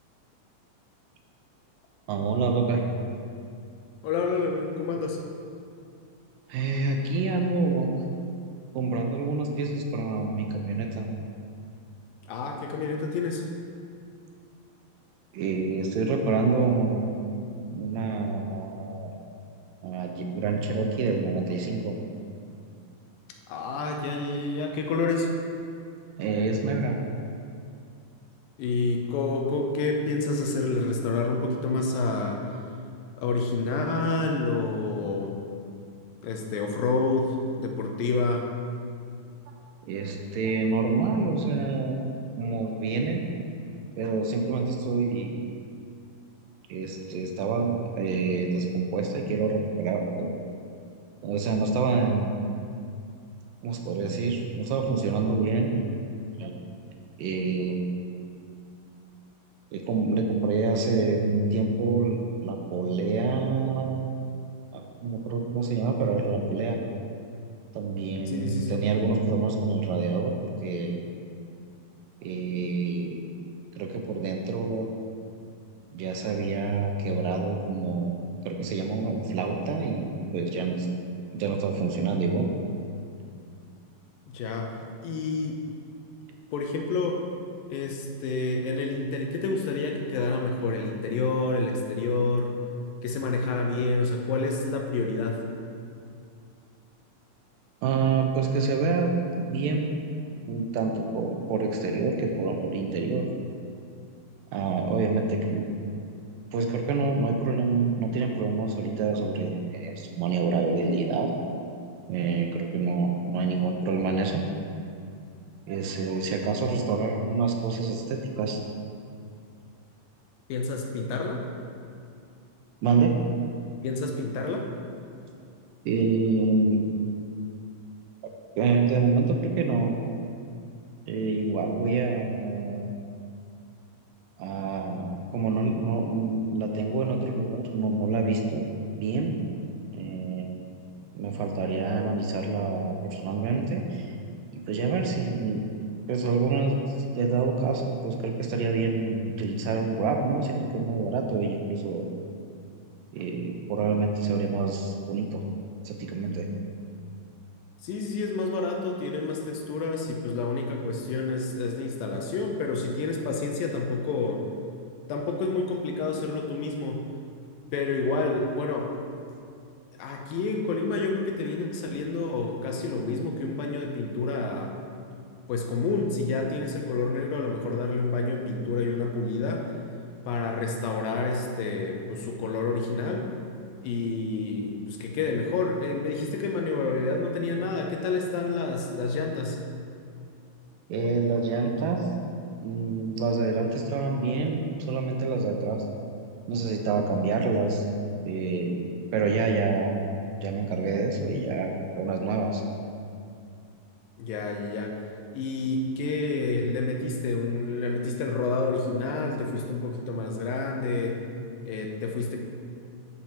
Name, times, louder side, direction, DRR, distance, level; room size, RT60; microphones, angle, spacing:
voice 1, 2.1-2.8 6.5-7.9 8.7-11.1 15.3-17.2 17.7-19.1 19.8-22.0 26.2-27.0 39.8-42.0 42.4-43.2 44.0-45.4 46.7-50.3 51.2-52.4 53.6-55.9 56.4-56.5 57.2-57.8 59.7-64.1 64.7-66.8 67.7-70.3 70.6-71.0 72.2-73.1 73.8-74.9 75.9-78.1 78.5-80.1 80.3-80.9 81.3-82.5 97.8-99.9 100.5-103.3 104.5-105.7 106.5-111.3 112.1-114.4 115.7-118.6 122.8-123.2 125.9-126.8 128.6-129.9 131.1-132.9 134.4-138.6 139.0-139.3 139.9-140.6 141.2-144.2 144.5-145.6 146.1-146.8 147.2-152.1 153.1-155.4 155.9-156.5 190.9-192.1 192.6-194.6 194.9-195.9 196.5-197.8 198.2-199.9 200.4-202.6, right 4 dB, 80° right, 3 dB, 2.3 m, -27 dB
voice 2, 4.0-5.2 12.3-13.4 23.5-25.3 28.6-32.4 33.2-35.4 36.2-38.5 68.3-68.8 84.3-84.7 85.0-85.6 86.5-87.2 87.7-92.5 93.0-95.4 120.5-121.4 123.8-124.7 157.8-164.4 165.1-167.0 167.7-168.9 170.0-174.8 175.5-179.7 180.3-183.3 183.8-189.6 204.2-205.0 205.3-211.2 211.7-212.4, left 3 dB, 85° left, 2 dB, 2.5 m, -28 dB
12.0 x 6.2 x 2.9 m, 2.4 s
omnidirectional pair, 4.1 m